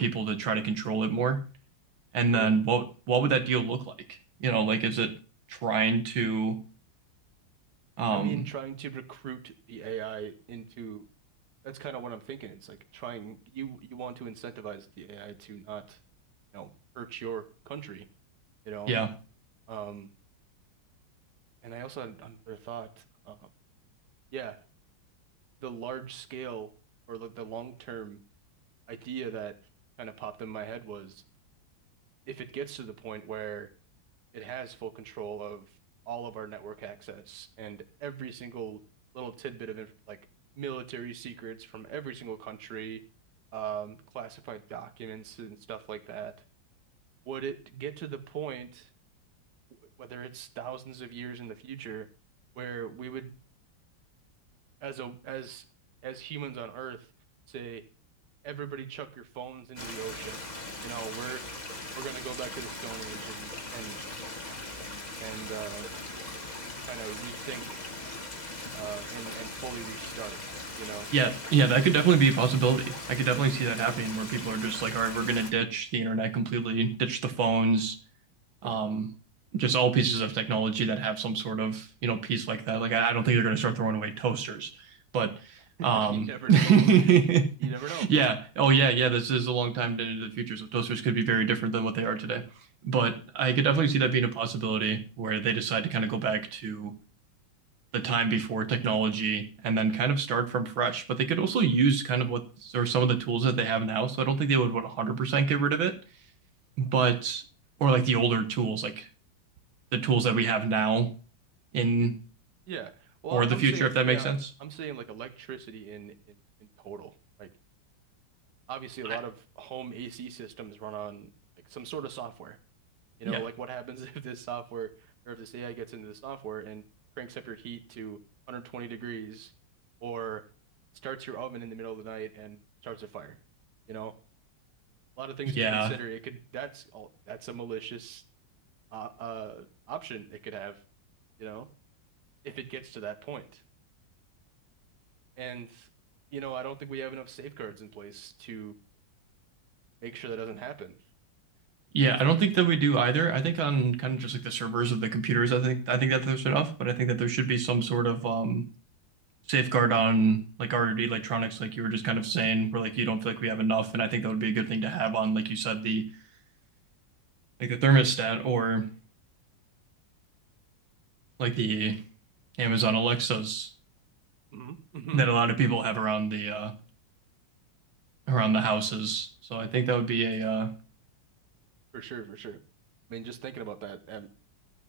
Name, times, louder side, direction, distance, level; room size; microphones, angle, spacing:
voice 1, 0.0-1.4 2.1-5.1 5.5-6.6 8.0-8.4 18.9-19.1 71.1-78.0 78.6-79.1 79.5-84.7 85.1-87.5 87.9-92.4 92.8-96.9 97.9-105.9 106.8-107.4 107.8-109.1 109.9-111.1 111.7-112.2 113.3-114.4 119.0-119.2 123.2-123.4 135.6-135.9 151.9-158.6 159.5-166.1 167.6-168.9 171.4-172.0 172.6-173.7 175.1-176.7 178.3-180.7, right 5 dB, 90° right, 2.2 m, -26 dB
voice 2, 8.1-11.0 11.6-16.0 16.5-18.1 18.6-19.0 19.7-20.1 21.6-23.5 24.3-24.6 25.6-26.7 27.1-28.2 28.9-29.6 30.0-31.2 32.3-33.7 34.3-35.8 36.1-38.8 39.1-40.2 40.6-43.0 43.5-46.3 47.3-48.9 49.7-52.1 52.5-53.4 54.8-55.6 56.0-57.1 57.5-57.8 58.4-60.5 60.8-61.6 61.9-64.0 65.2-65.9 66.8-67.9 68.7-71.1 78.6-78.8 86.1-86.6 87.0-87.1 87.6-88.1 112.0-112.1 112.7-114.3 114.6-117.5 118.7-121.3 121.6-122.6 123.2-126.8 127.2-128.2 128.5-129.5 130.0-130.4 131.0-133.4 133.9-134.1 135.2-138.2 138.9-140.8 141.4-141.7 142.4-143.6 145.4-145.9 146.3-148.8 150.0-151.0 174.5-175.3 181.9-182.6 183.1-184.3, right 8 dB, 60° right, 1.6 m, -40 dB
Stream, 59.8-75.5, left 2 dB, 20° left, 1.8 m, -40 dB
14.0 x 8.3 x 5.7 m
omnidirectional pair, 2.1 m